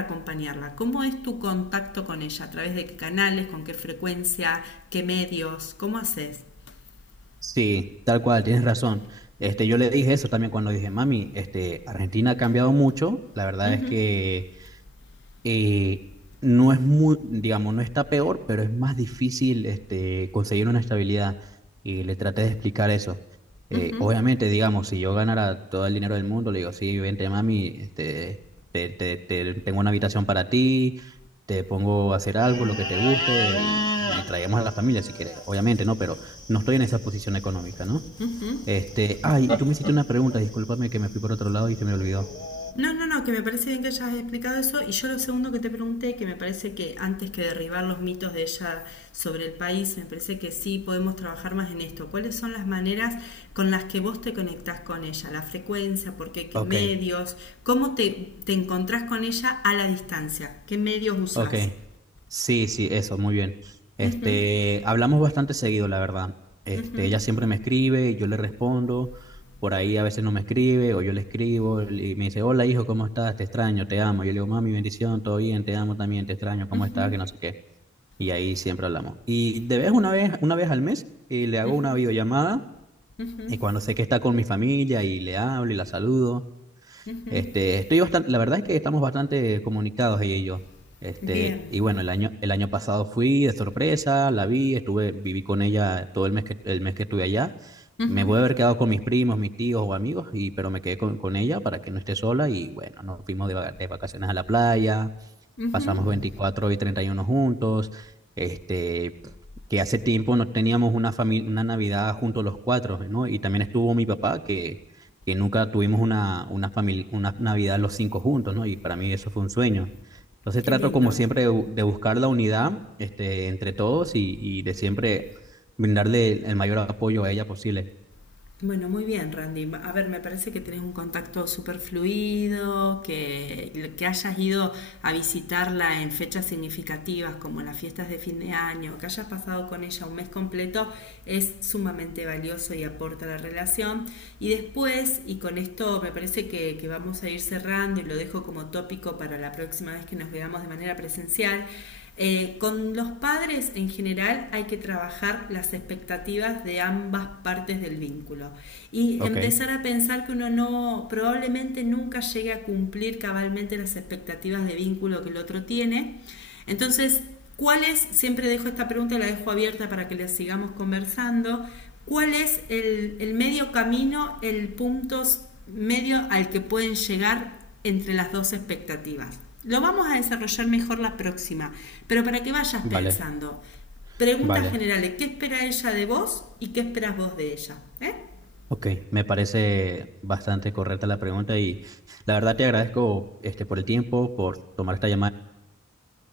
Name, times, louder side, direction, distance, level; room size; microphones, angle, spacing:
voice 1, 0.0-6.7 13.6-14.0 23.7-24.2 38.2-38.7 41.5-42.0 42.4-61.7 64.0-64.5 66.7-67.2 76.7-77.2 81.6-82.0 83.2-83.7 87.1-87.5 91.2-91.8 98.0-98.4 105.6-106.3 120.6-121.2 128.6-183.8 184.2-188.5, left 4 dB, 50° left, 0.7 m, -28 dB
voice 2, 7.4-14.7 15.4-16.0 16.4-21.3 21.8-23.2 23.7-28.4 28.7-31.1 31.5-38.0 38.7-42.3 56.5-56.9 61.4-61.7 62.3-63.7 64.0-66.3 66.7-69.1 69.6-77.5 78.2-81.0 81.3-82.6 83.6-86.4 86.9-87.0 87.3-90.6 91.0-97.8 98.1-105.1 105.7-108.1 108.4-109.1 109.7-114.8 115.3-119.9 120.5-125.2 125.8-127.8 159.3-159.5 182.8-183.1 184.4-184.7 188.8-195.3, right 1 dB, 15° right, 0.9 m, -24 dB
sound 1, 32.4-42.7, equal, 20° left, 1.4 m, -31 dB
19.0 x 17.5 x 8.8 m
head